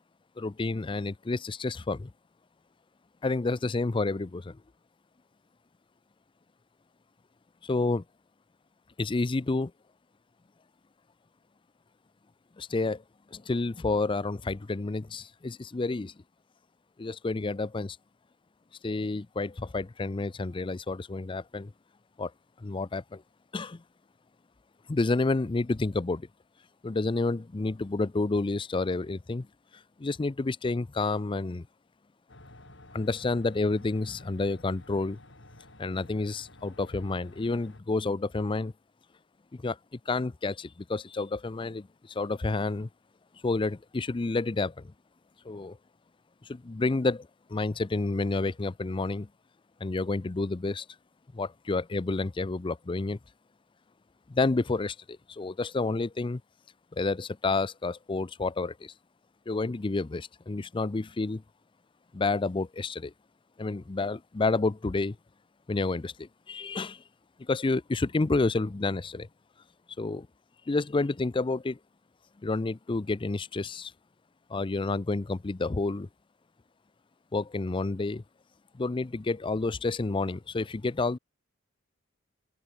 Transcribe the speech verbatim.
routine and it creates stress for me. I think that's the same for every person. So it's easy to stay still for around five to ten minutes. It's, it's very easy. You're just going to get up and s- stay quiet for five to ten minutes and realize what is going to happen, what and what happened. Doesn't even need to think about it. You doesn't even need to put a to-do list or everything. You just need to be staying calm and understand that everything is under your control and nothing is out of your mind. Even it goes out of your mind, you can't, you can't catch it because it's out of your mind, it, it's out of your hand. So let it, you should let it happen. So you should bring that mindset in when you're waking up in the morning and you're going to do the best what you are able and capable of doing it than before yesterday. So that's the only thing, whether it's a task or sports, whatever it is, you're going to give your best, and you should not be feel bad about yesterday. I mean, bad, bad about today when you're going to sleep, because you you should improve yourself than yesterday. So you're just going to think about it. You don't need to get any stress, or you're not going to complete the whole work in one day. Don't need to get all those stress in morning. So if you get all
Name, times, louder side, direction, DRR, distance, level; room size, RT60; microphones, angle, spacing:
voice 1, 0.4-2.1 3.2-4.6 7.6-8.0 9.0-9.7 12.6-13.0 13.3-16.1 17.0-18.0 18.8-21.7 22.2-22.3 22.6-23.2 23.5-23.8 24.9-26.3 26.8-29.5 30.0-31.7 32.9-35.2 35.8-38.7 39.5-42.9 43.4-44.9 45.5-45.8 46.5-49.3 49.8-50.9 51.3-53.2 54.3-56.4 56.9-58.9 59.5-61.4 62.1-63.1 63.6-65.2 65.7-67.0 67.4-69.3 70.0-70.3 70.7-71.8 72.4-73.9 74.5-76.1 77.3-78.2 78.7-81.2, left 3 dB, 25° left, 0.5 m, -29 dB
sound 1, 32.3-37.8, left 1 dB, 65° left, 6.2 m, -52 dB
open air
head